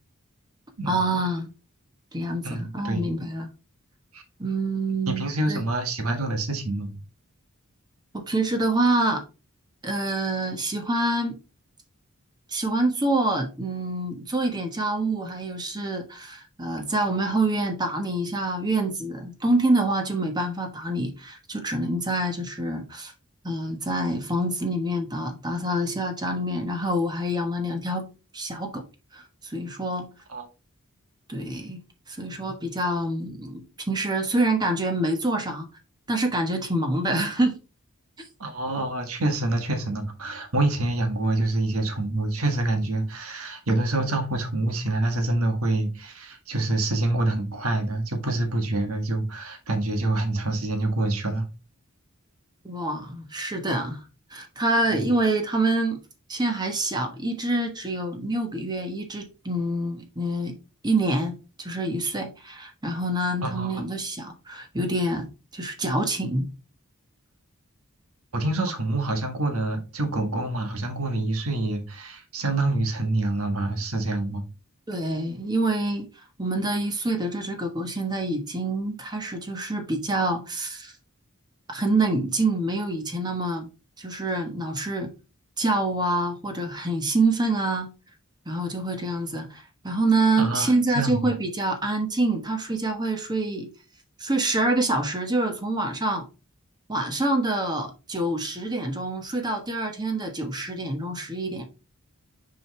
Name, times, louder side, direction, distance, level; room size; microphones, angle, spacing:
voice 1, 0.9-1.5 2.1-3.5 4.4-5.6 8.1-9.2 9.8-11.4 12.5-23.1 23.4-28.0 28.3-28.8 29.1-30.1 31.3-31.8 32.1-35.7 36.1-37.6 52.6-54.0 54.3-56.0 56.3-60.5 60.8-66.5 74.9-76.1 76.4-80.9 81.7-83.6 84.0-85.1 85.6-87.9 88.5-93.7 94.2-96.2 96.9-101.6, right 2 dB, 20° right, 1.0 m, -26 dB
voice 2, 2.4-3.1 4.1-4.2 5.1-7.0 30.3-30.5 38.4-51.5 54.9-55.1 63.4-63.8 68.3-74.4 90.4-91.3, right 2 dB, 85° right, 1.5 m, -26 dB
6.2 x 5.0 x 3.2 m
head